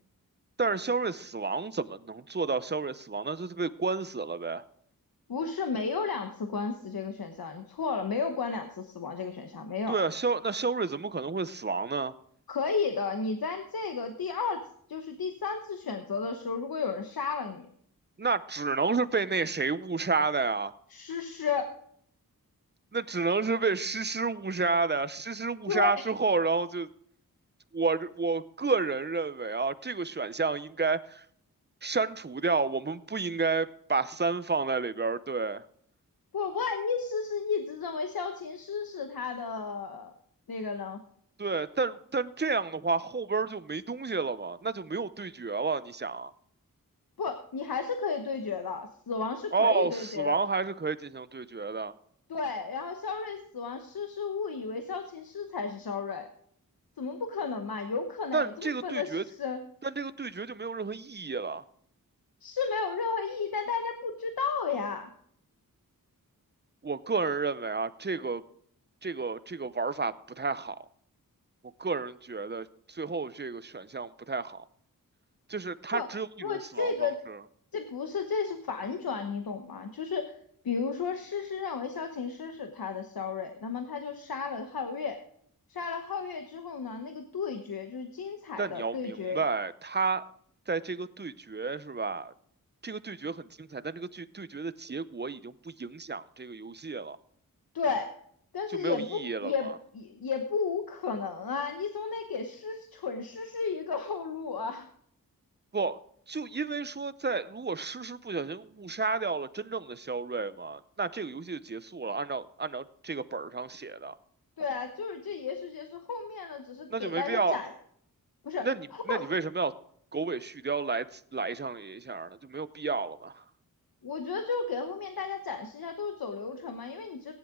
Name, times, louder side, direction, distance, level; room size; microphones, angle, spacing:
voice 1, 0.6-4.6 9.9-12.1 18.2-20.7 22.9-26.9 27.7-31.2 31.8-35.6 41.4-46.3 49.5-51.9 58.3-59.2 59.8-61.6 66.8-68.4 69.0-70.8 71.8-74.6 75.5-77.1 88.6-90.2 90.7-92.3 92.8-97.2 98.7-99.5 105.7-106.0 106.3-114.1 116.9-117.6 118.6-118.8 119.1-119.7 120.1-123.4, right 4 dB, 30° right, 0.7 m, -31 dB
voice 2, 5.3-10.0 12.5-17.7 20.9-21.7 25.7-25.9 36.3-40.1 40.5-41.0 47.2-50.4 52.3-56.3 57.0-59.6 62.4-65.1 75.9-76.1 76.4-77.1 77.7-80.4 80.6-85.2 85.7-89.4 97.7-98.2 98.5-104.9 114.6-117.7 118.4-118.7 118.9-119.3 124.0-127.3, left 5 dB, 85° left, 1.0 m, -33 dB
16.0 x 10.5 x 3.7 m
wide cardioid pair, 60°, 35 cm